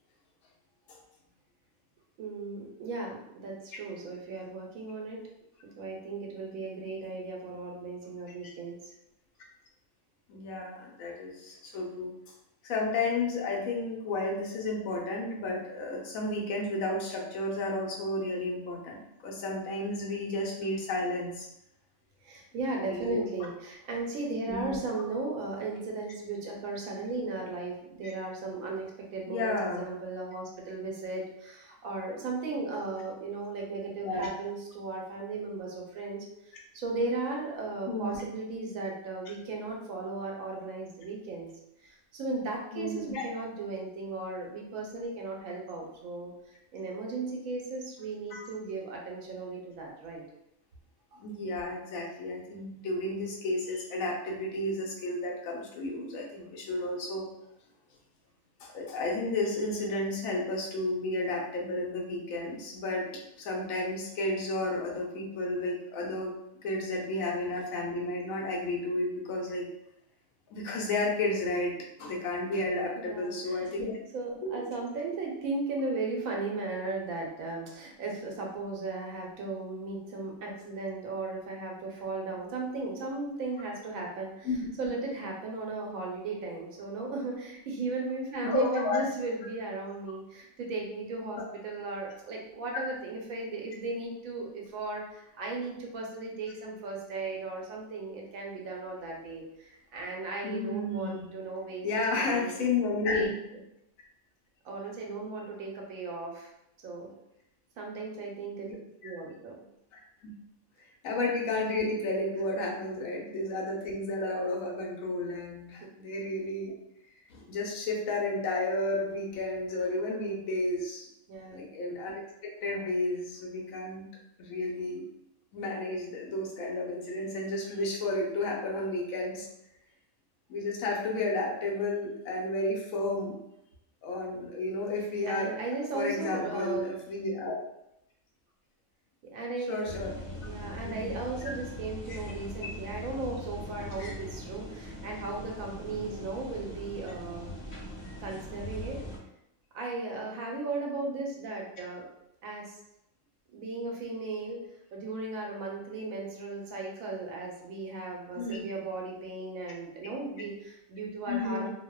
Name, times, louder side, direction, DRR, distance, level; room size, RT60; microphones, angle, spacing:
voice 1, 2.2-5.3 5.8-8.9 22.2-41.5 41.8-46.3 46.7-50.2 51.1-51.2 73.0-101.9 102.1-102.6 103.1-103.3 104.6-106.5 106.8-107.1 107.8-108.7 109.0-109.7 121.3-121.7 135.3-136.9 139.2-139.9 140.4-147.5 148.2-149.0 149.7-152.1 152.4-152.8 153.5-161.7, right 3 dB, 90° right, -1 dB, 1.0 m, -36 dB
voice 2, 10.3-12.1 12.6-21.5 22.9-23.2 24.5-24.8 28.0-28.1 29.3-29.9 34.0-34.3 37.9-38.2 42.7-43.2 48.3-48.4 51.2-57.3 58.6-63.1 63.4-66.3 66.6-69.7 70.5-73.9 74.4-74.6 84.4-84.6 88.4-89.0 91.4-91.5 100.4-101.3 101.8-103.3 108.7-108.8 109.0-109.1 109.9-110.3 111.0-116.7 117.3-121.1 121.5-124.1 124.4-125.0 125.5-129.5 130.5-133.4 134.0-135.5 135.9-137.5 139.7-140.2 140.8-141.2 142.1-142.2 144.0-144.1 158.4-158.6 161.3-161.7, left 2 dB, 85° left, -1 dB, 1.0 m, -32 dB
sound 1, 139.8-149.2, left 1 dB, 40° left, 0.7 m, -41 dB
2.7 x 2.0 x 2.2 m, 0.83 s
omnidirectional pair, 1.4 m